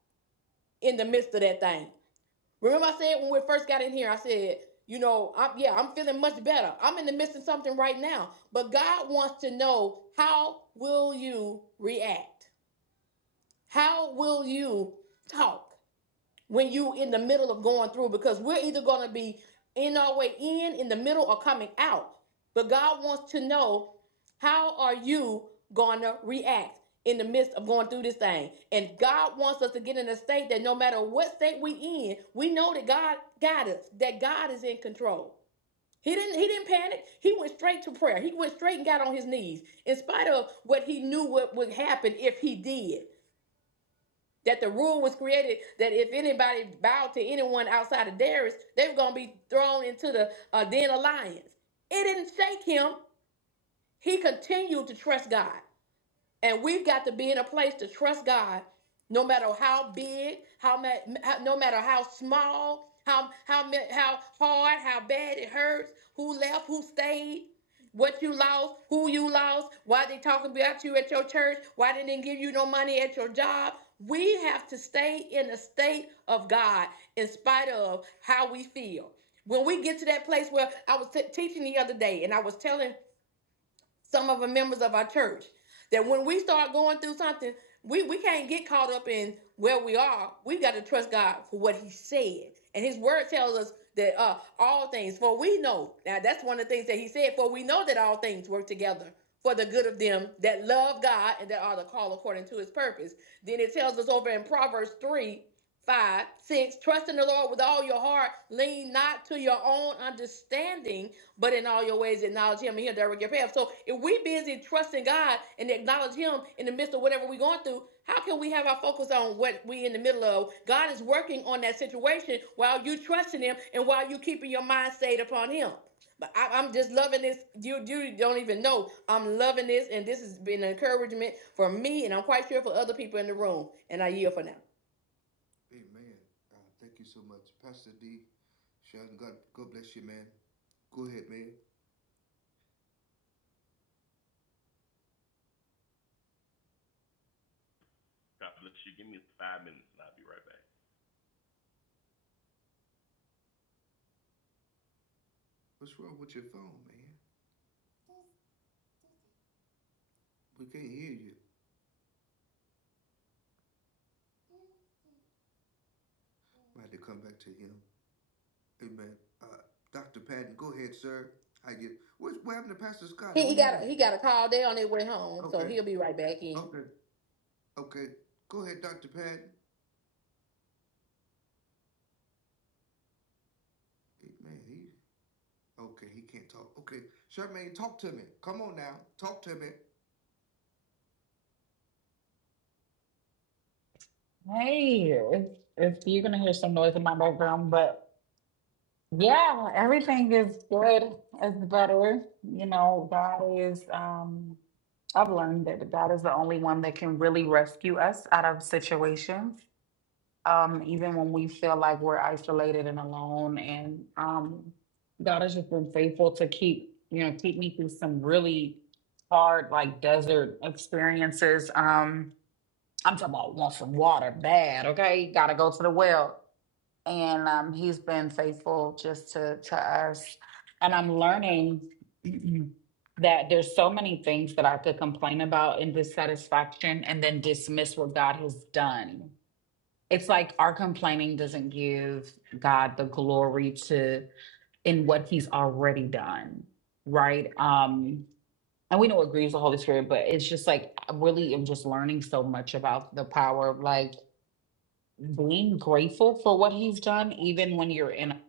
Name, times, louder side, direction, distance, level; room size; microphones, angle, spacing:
voice 1, 0.8-1.9 2.6-4.6 4.9-8.3 8.5-12.2 13.7-14.9 15.3-15.6 16.5-19.4 19.8-22.1 22.6-23.8 24.4-25.4 25.7-26.7 27.0-35.3 36.0-39.6 39.9-43.0 44.5-51.4 51.9-53.0 54.0-55.6 56.4-58.6 59.1-62.8 63.1-65.9 66.2-67.4 67.9-73.7 74.0-76.9 77.2-79.1 79.5-82.9 84.1-85.4 85.7-87.5 87.8-93.7 94.0-99.1 99.4-103.1 103.4-105.4 105.9-111.1 111.4-117.8 118.1-125.8 126.2-134.6 173.3-176.6, right 4 dB, 25° right, 1.0 m, -27 dB
voice 2, 135.7-136.2 136.5-138.2 138.8-140.3 140.9-141.5 155.8-157.1 158.1-158.3 159.0-159.1 160.6-161.3 164.5-164.8 165.0-165.2 166.5-167.8 168.8-169.6 169.9-171.3 171.6-173.9 175.4-175.7 176.5-176.9 177.8-178.1 178.5-179.5 184.2-184.9 185.8-189.7, right 6 dB, 45° right, 1.3 m, -44 dB
voice 3, 148.4-150.6, left 4 dB, 35° left, 0.7 m, -48 dB
voice 4, 194.5-195.5 195.8-197.9 199.1-204.6 205.1-209.5 210.4-214.7 215.2-216.8 217.1-218.7 219.3-222.3 223.0-226.3 227.1-231.8 232.2-232.7 233.2-239.3 240.1-244.5 244.8-246.6 247.1-248.2 248.9-250.8 251.1-254.1 255.2-258.3, right 14 dB, 85° right, 0.6 m, -27 dB
7.0 x 6.7 x 5.0 m
supercardioid pair, 60°, 41 cm